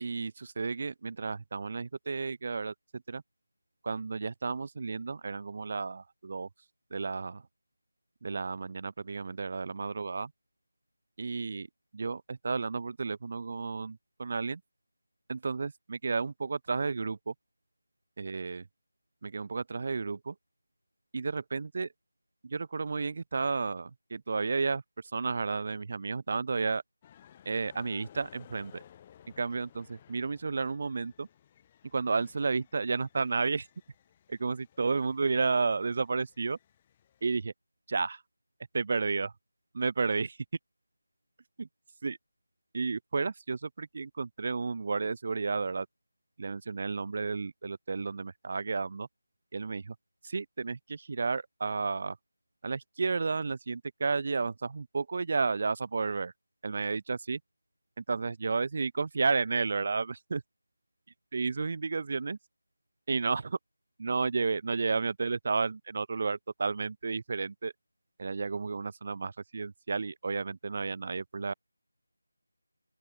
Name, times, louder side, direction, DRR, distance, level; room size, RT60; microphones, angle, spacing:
voice 1, 0.0-2.7 3.1-3.2 3.8-6.5 6.9-7.4 8.2-10.3 11.2-11.7 11.9-14.6 15.3-17.3 18.2-18.6 19.2-20.3 21.1-21.9 22.4-26.8 27.4-28.8 29.4-31.3 31.9-33.7 34.4-36.6 37.2-37.5 37.9-38.2 38.7-39.3 39.8-40.3 41.6-41.7 42.0-42.2 42.7-45.9 46.4-49.1 49.5-49.9 50.2-52.2 52.6-56.3 56.6-57.4 58.0-60.4 61.3-62.4 63.1-63.6 64.0-67.7 68.2-71.5, right 4 dB, 40° right, 1.3 m, -32 dB
sound 1, 27.0-37.4, left 9 dB, 20° left, 4.6 m, -58 dB
open air
figure-of-eight pair, 165°, 0 cm